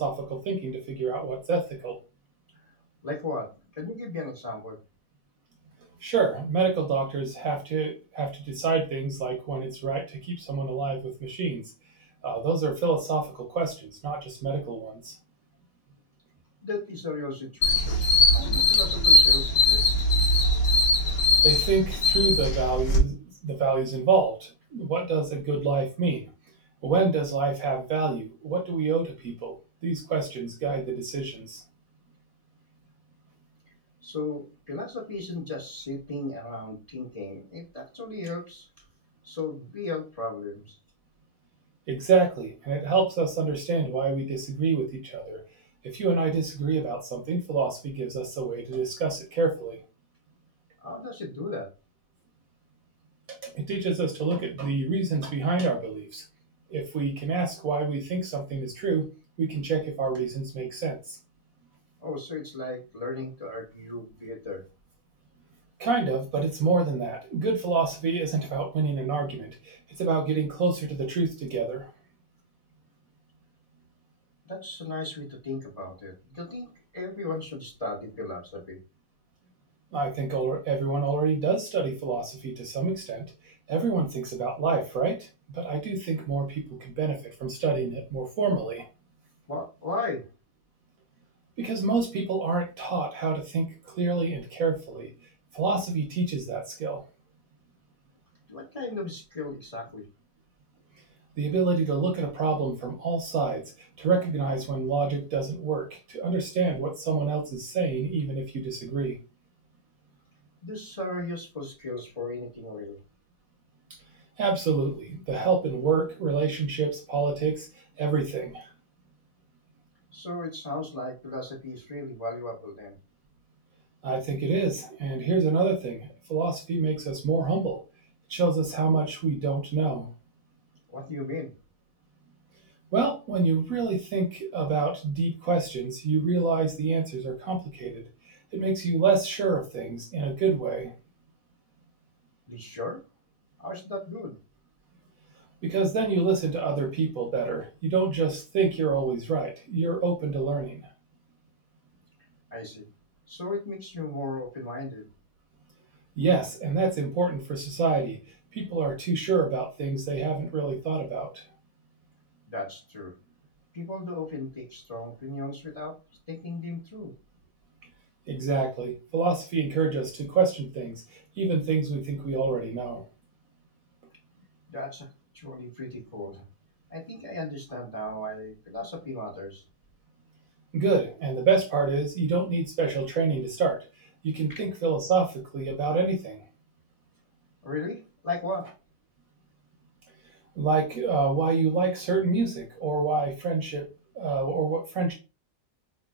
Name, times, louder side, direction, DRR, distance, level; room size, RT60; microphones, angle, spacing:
voice 1, 0.0-2.0 6.0-11.6 12.2-15.1 21.4-23.2 23.4-26.2 26.8-29.5 29.8-31.6 41.9-45.4 45.8-49.8 53.4-56.2 56.7-59.1 59.4-61.2 65.8-71.9 79.9-88.9 91.6-95.1 95.5-97.0 101.4-109.2 114.4-118.7 124.0-127.8 128.3-130.1 132.9-140.9 145.6-150.8 156.2-158.2 158.5-161.4 168.3-173.0 180.7-183.8 184.2-186.4 190.6-193.9 194.1-195.1, right 4 dB, 65° right, 3 dB, 1.0 m, -27 dB
voice 2, 3.0-4.8 16.6-19.9 34.0-38.8 39.2-40.8 50.8-51.7 62.0-64.6 74.4-78.8 89.5-90.3 98.5-100.0 110.6-113.0 120.1-122.9 130.9-131.5 142.5-143.0 143.6-144.4 152.5-152.9 153.3-155.1 162.5-163.2 163.7-166.0 166.3-167.1 174.7-175.1 175.3-176.4 176.9-179.6 184.5-184.6 187.6-188.7, left 2 dB, 25° left, -2 dB, 1.2 m, -36 dB
sound 1, 17.6-23.0, left 2 dB, 50° left, 0.8 m, -21 dB
5.2 x 2.6 x 2.3 m, 0.30 s
omnidirectional pair, 1.8 m